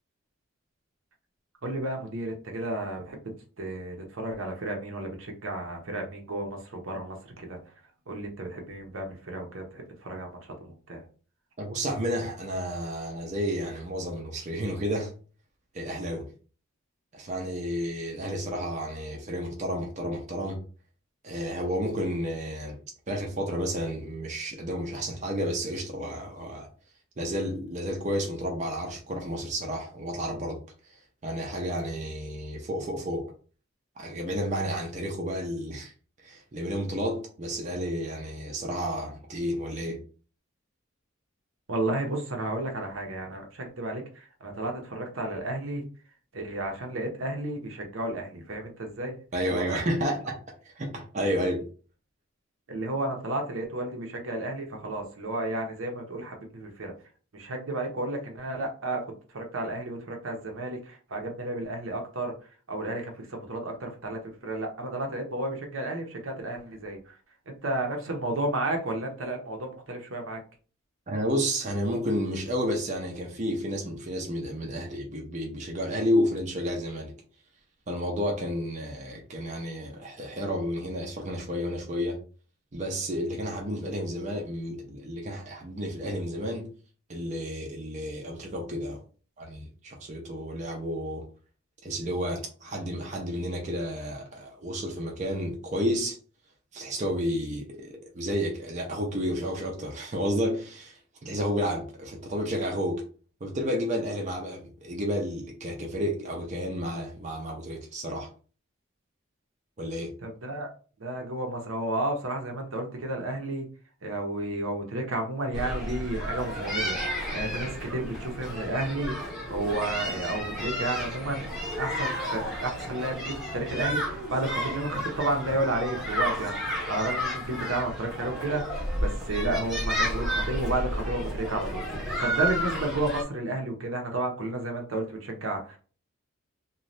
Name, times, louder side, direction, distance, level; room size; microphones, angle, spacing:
voice 1, 1.6-3.2 3.6-7.6 8.1-10.3 10.6-11.0 41.7-45.9 46.3-49.2 49.5-50.0 52.7-56.9 57.3-59.0 59.3-62.3 62.7-67.1 67.5-70.4 110.2-110.7 111.0-113.7 114.0-121.5 121.7-135.8, right 2 dB, 80° right, 0.7 m, -32 dB
voice 2, 11.6-15.1 15.7-16.3 17.1-20.6 21.2-22.8 23.1-26.7 27.2-30.6 31.2-33.2 34.0-35.9 36.2-40.0 49.3-50.4 50.6-51.7 71.1-77.1 77.9-82.2 82.7-86.7 87.1-89.0 89.4-91.2 91.8-96.2 96.7-103.0 103.4-108.3 109.8-110.1, equal, 35° right, 0.5 m, -31 dB
sound 1, 115.5-133.2, equal, ahead, 0.7 m, -32 dB
2.6 x 2.3 x 3.1 m
head